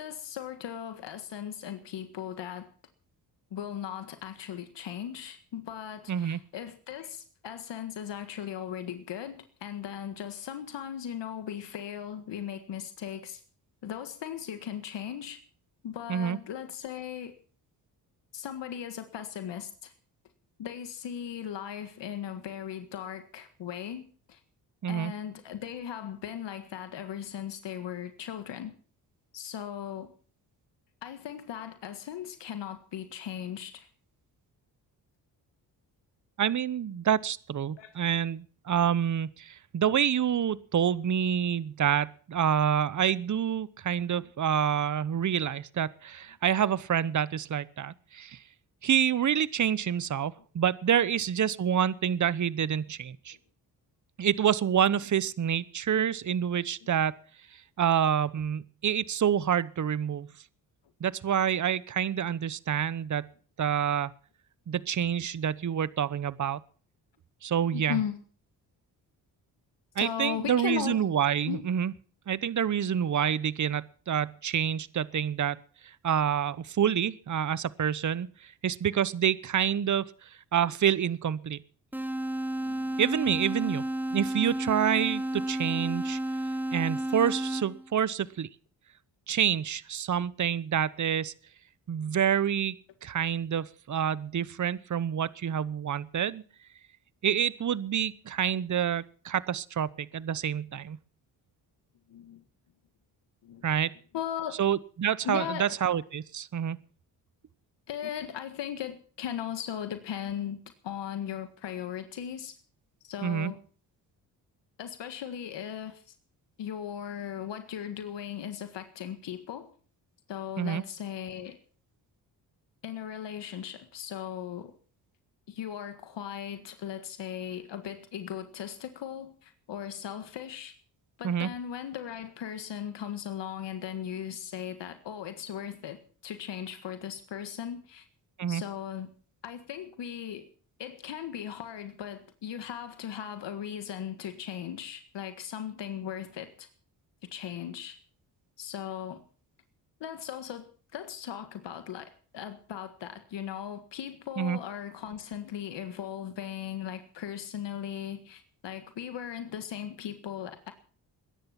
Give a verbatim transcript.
this sort of essence and people that will not actually change. But Mm-hmm. if this essence is actually already good, and then just sometimes, you know, we fail, we make mistakes, those things you can change. Mm-hmm. But let's say somebody is a pessimist, they see life in a very dark way, Mm-hmm. and they have been like that ever since they were children. So I think that essence cannot be changed. I mean, that's true. And um the way you told me that, uh I do kind of uh realize that I have a friend that is like that. He really changed himself, but there is just one thing that he didn't change. It was one of his natures in which that um i- it's so hard to remove. That's why I kind of understand that uh the change that you were talking about. So yeah, Mhm. I So think we the can reason all. why mhm, I think the reason why they cannot uh, change the thing that uh fully uh, as a person is because they kind of uh, feel incomplete. Even me, even you. If you try to change and force forcibly change something that is very kind of uh, different from what you have wanted, it, it would be kind of catastrophic at the same time, right? Well, So that's how that's yeah, how it is. Mhm. it I think it can also depend on your priorities. Mhm. So especially if your what you're doing is affecting people. So let's Mhm. say in a relationship. So you are quite, let's say, a bit egotistical or selfish. But Mhm. then when the right person comes along and then you say that, oh, it's worth it to change for this person. Mhm. So I think we, it can be hard, but you have to have a reason to change, like something worth it to change. So let's also let's talk about like about that. You know, people Mhm. are constantly evolving, like personally. Like we weren't the same people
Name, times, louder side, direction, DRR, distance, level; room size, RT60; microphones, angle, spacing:
voice 1, 0.0-2.7 3.5-13.4 13.8-15.4 15.8-17.3 18.3-19.9 20.6-24.4 24.9-28.7 29.3-30.1 31.0-33.9 37.8-37.9 44.2-44.3 56.8-56.9 67.7-68.2 70.0-71.0 71.4-71.6 82.6-83.0 102.1-102.4 103.4-103.7 104.1-104.6 105.2-105.8 107.9-110.6 110.8-112.6 113.0-113.6 114.8-116.1 116.6-119.7 120.3-121.6 122.8-124.7 125.5-130.7 131.2-138.1 138.5-139.1 139.4-140.5 140.8-146.7 147.2-148.0 148.6-149.2 150.0-160.7, left 9 dB, 75° left, 9 dB, 1.7 m, -38 dB
voice 2, 6.1-6.4 16.1-16.4 24.8-25.1 36.4-48.4 48.8-53.4 54.2-57.2 57.8-60.3 61.0-63.3 63.6-64.1 64.7-66.6 67.4-68.0 70.0-71.9 72.3-75.6 75.8-81.6 83.0-83.8 84.1-86.2 86.7-88.5 89.3-91.3 91.9-92.8 93.0-96.4 97.2-101.0 103.6-103.9 104.6-106.8 113.2-113.5 120.6-120.8 131.2-131.5 138.4-138.6 154.4-154.6, right 9 dB, 45° right, 20 dB, 0.9 m, -27 dB
sound 1, 81.9-87.9, right 1 dB, 5° right, 3.7 m, -32 dB
21.0 x 10.5 x 5.9 m, 0.43 s
supercardioid pair, 60°, 44 cm